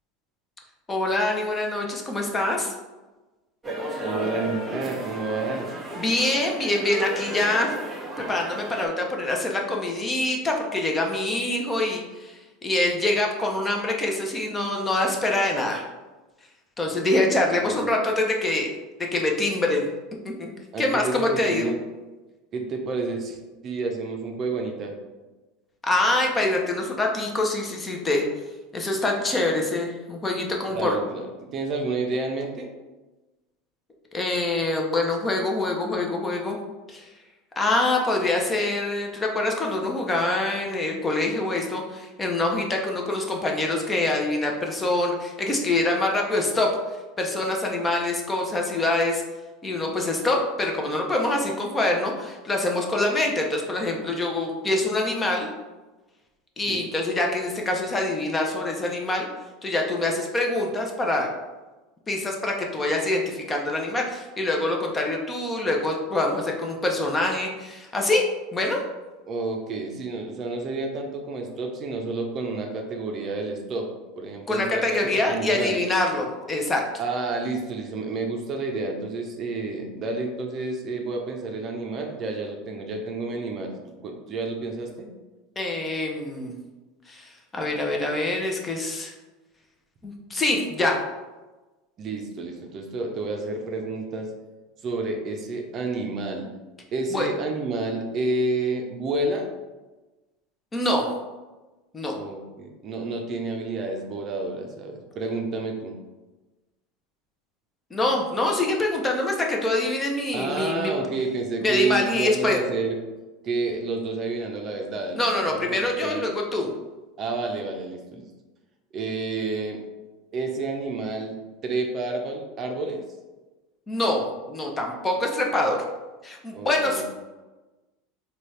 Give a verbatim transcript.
Hola Dani, buenas noches, ¿cómo estás? Hola, Nica, ¿cómo vas? Bien, bien, bien, aquí ya preparándome para ahorita poner a hacer la comidita porque llega mi hijo y, y él llega con un hambre que eso sí no, no da espera de nada. Entonces dije, charlemos un rato antes de que, de que me timbren. ¿Qué más? Antes de ¿Cómo te ha ido? que, ¿qué te parece si si hacemos un juego, Anita? Ay, para divertirnos un ratico, sí, sí, sí, te, eso está chévere, ese, un jueguito como Claro, por, claro. ¿Tú tienes alguna idea en mente? eh, bueno, juego, juego, juego, juego. Ah, podría ser, ¿tú te acuerdas cuando uno jugaba en el colegio o esto, en una hojita que uno con los compañeros que adivinar personas, que escribiera más rápido stop, personas, animales, cosas, ciudades, y uno pues stop, pero como no lo podemos así con cuaderno, lo hacemos con la mente. Entonces, por ejemplo, yo pienso un animal y Sí. entonces ya que en este caso es adivinar sobre ese animal, entonces ya tú me haces preguntas para pistas para que tú vayas identificando el animal y luego lo contrario tú, luego lo vamos a hacer con un personaje, así, bueno, O que si no, o sea, no sería tanto como stop, sino solo con una categoría del stop. Por ejemplo, con una si ya sabes categoría y adivinar. adivinarlo, exacto. Ah, listo, listo. Me, me gusta la idea. Entonces, eh, dale, entonces eh, voy a pensar el animal. Ya, ya lo tengo, ya tengo mi animal. ¿Tú, tú ya lo pensaste? Em, a ver, a ver, a ver, es que es... Sí, ya. Listo, listo. Entonces te, te voy a hacer preguntas sobre ese animal. ¿Ese Bueno, animal eh, vuela no, no. o eh, no, no tiene habilidades voladoras? A ver, pregúntame tú. No, no, sigue preguntándome hasta que tú adivines mi, mi, Ah, ok, mi, pensé mi que animal y íbamos después... a hacer que los dos adivinando a la vez. Dale, No, no, dale, no, dale, primero yo y dale. luego tú. Ah, vale, vale, listo, listo. Eh, ¿ese animal trepa árbol- árboles? No, no, tampoco es trepador. Ok. Bueno,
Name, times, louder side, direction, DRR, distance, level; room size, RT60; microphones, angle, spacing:
voice 1, 0.9-2.7 5.9-7.7 8.2-15.8 16.8-18.7 19.0-19.9 20.2-20.5 20.8-21.7 25.8-28.2 28.7-31.0 34.1-36.6 36.9-37.1 37.6-46.7 47.2-49.2 49.6-55.5 56.6-59.3 59.6-61.3 62.1-68.2 68.5-68.8 74.5-76.8 85.6-86.5 87.1-89.1 90.0-91.0 97.1-97.3 100.7-101.1 101.9-102.2 107.9-110.9 111.6-112.6 115.2-116.7 123.9-125.8 126.2-127.0, left 2 dB, 20° left, 1 dB, 0.7 m, -25 dB
sound 1, 3.6-8.9, right 2 dB, 15° right, 0.9 m, -33 dB
voice 2, 4.0-5.7 8.2-8.3 17.6-17.9 20.7-21.8 22.5-24.9 30.7-32.7 56.7-56.8 69.3-73.9 74.2-75.8 77.0-83.7 84.0-85.1 92.0-94.3 94.8-96.5 96.9-99.5 102.1-106.0 110.3-113.0 113.4-116.3 117.2-118.3 118.9-119.8 120.3-121.4 121.6-123.0 126.5-127.0, right 3 dB, 40° right, 2 dB, 0.6 m, -30 dB
3.9 x 2.4 x 3.2 m, 1.2 s
hypercardioid pair, 80°, 0 cm